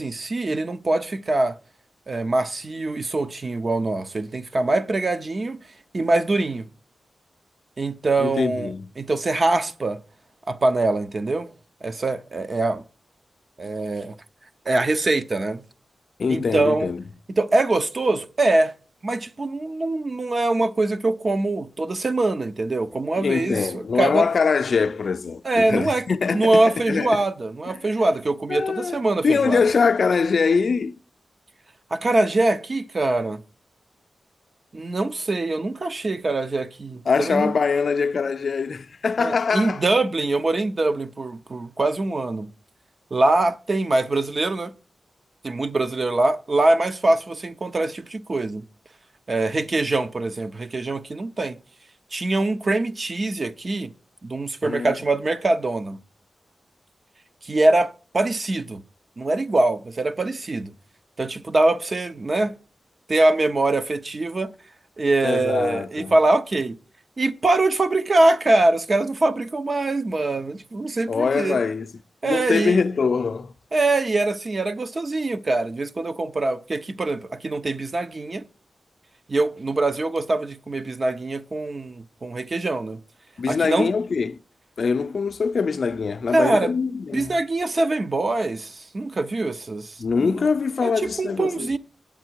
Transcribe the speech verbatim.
em si, ele não pode ficar é, macio e soltinho igual o nosso. Ele tem que ficar mais pregadinho e mais durinho. Então, Entendi. então você raspa a panela, entendeu? Essa é, é a, é a receita, né? Entendo, Então, entendo. então é gostoso? É. Mas, tipo, não, não, não é uma coisa que eu como toda semana, entendeu? Como uma vez, Entendo. Não é um cada. acarajé, por exemplo. É, não é, não é uma feijoada. Não é uma feijoada, que eu comia toda semana Tem onde feijoada. achar acarajé aí? Acarajé aqui, cara, não sei. Eu nunca achei acarajé aqui. Também Achar uma não. baiana de acarajé aí. É, em Dublin, eu morei em Dublin por, por quase um ano. Lá tem mais brasileiro, né? Tem muito brasileiro lá. Lá é mais fácil você encontrar esse tipo de coisa. É, requeijão, por exemplo. Requeijão aqui não tem. Tinha um cream cheese aqui, de um supermercado Hum, chamado Mercadona, que era parecido. Não era igual, mas era parecido. Então, tipo, dava pra você, né, ter a memória afetiva é, e exato. falar, ok. E parou de fabricar, cara. Os caras não fabricam mais, mano. Tipo, não sei por Olha quê. pra isso. Não É, teve e, retorno. é, e era assim, era gostosinho, cara. De vez em quando eu comprava. Porque aqui, por exemplo, aqui não tem bisnaguinha. E eu, no Brasil, eu gostava de comer bisnaguinha com, com requeijão, né? Aqui Bisnaguinha é não. o quê? Eu não, não sei o que é bisnaguinha. Na Bahia não tem Cara, bisnaguinha. bisnaguinha Seven Boys. Nunca viu essas? Nunca ouvi É falar tipo desse um negócio aí. pãozinho.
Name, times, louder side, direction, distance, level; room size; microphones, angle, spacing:
voice 1, 0.0-1.6 2.1-5.6 5.9-6.7 7.8-10.0 10.5-11.5 11.8-12.8 13.6-14.1 14.7-15.6 16.3-16.9 17.4-18.7 19.0-24.3 25.4-26.0 26.3-29.6 31.9-33.4 34.7-37.5 39.2-42.5 43.1-44.7 45.4-48.6 49.3-51.6 52.1-53.9 54.2-56.0 57.4-58.8 59.2-60.7 61.2-62.6 63.1-64.5 65.0-66.7 67.2-71.6 72.2-72.8 73.7-78.5 79.3-83.0 83.5-83.9 86.3-86.7 87.1-90.3 90.8-91.8, right 2 dB, 40° right, 0.7 m, -23 dB
voice 2, 8.2-8.9 16.2-17.0 23.2-27.2 28.5-29.0 29.2-30.9 37.1-39.8 54.6-55.0 65.2-66.1 71.1-71.9 72.2-73.5 83.4-84.4 84.8-87.3 90.0-91.7, left 5 dB, 60° left, 0.5 m, -23 dB
8.8 x 7.9 x 4.6 m
wide cardioid pair, 115°, 0 cm